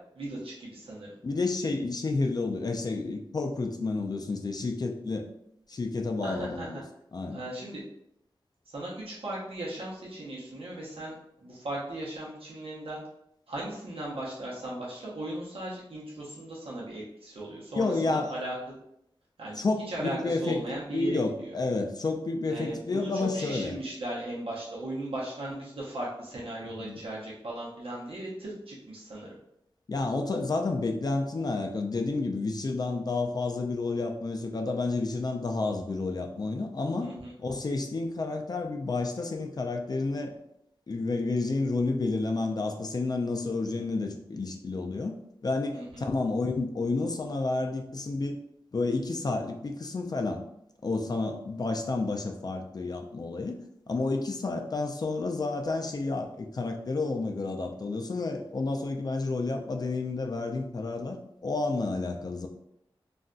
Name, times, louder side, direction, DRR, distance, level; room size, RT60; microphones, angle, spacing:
voice 1, 0.1-1.1 6.2-6.8 7.3-7.8 8.7-11.2 11.4-13.0 13.5-18.6 19.4-21.5 22.5-29.4 37.0-37.3 45.7-46.0, right 1 dB, 80° right, -6 dB, 0.7 m, -37 dB
voice 2, 1.2-5.2 5.7-6.8 7.1-7.4 17.7-18.3 19.6-23.8 26.8-27.0 29.9-37.1 37.4-40.3 40.9-45.2 45.4-48.4 48.7-50.4 50.8-62.5, left 3 dB, 45° left, 4 dB, 0.3 m, -30 dB
2.4 x 2.2 x 3.7 m, 0.77 s
wide cardioid pair, 70°, 9 cm